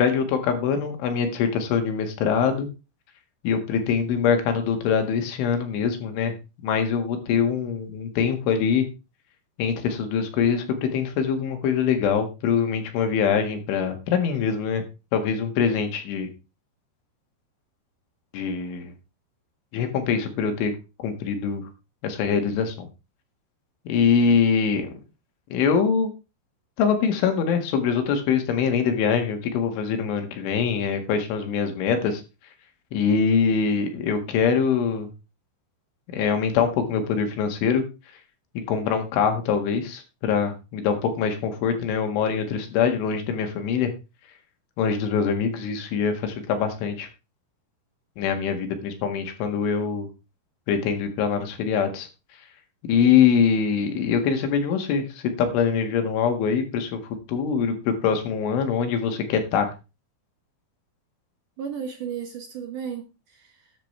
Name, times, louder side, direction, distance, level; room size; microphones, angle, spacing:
voice 1, 0.0-2.7 3.4-6.3 6.6-8.9 9.6-14.9 15.1-16.3 18.3-18.9 19.7-20.7 21.0-21.7 22.0-22.9 23.9-25.0 25.5-26.1 26.8-32.5 32.9-35.1 36.1-38.2 38.7-43.9 44.8-47.1 48.2-50.1 50.7-52.5 52.9-59.7, left 6 dB, 85° left, 4.4 m, -23 dB
voice 2, 61.6-63.7, right 7 dB, 70° right, 2.0 m, -34 dB
14.0 x 9.9 x 3.4 m
omnidirectional pair, 5.4 m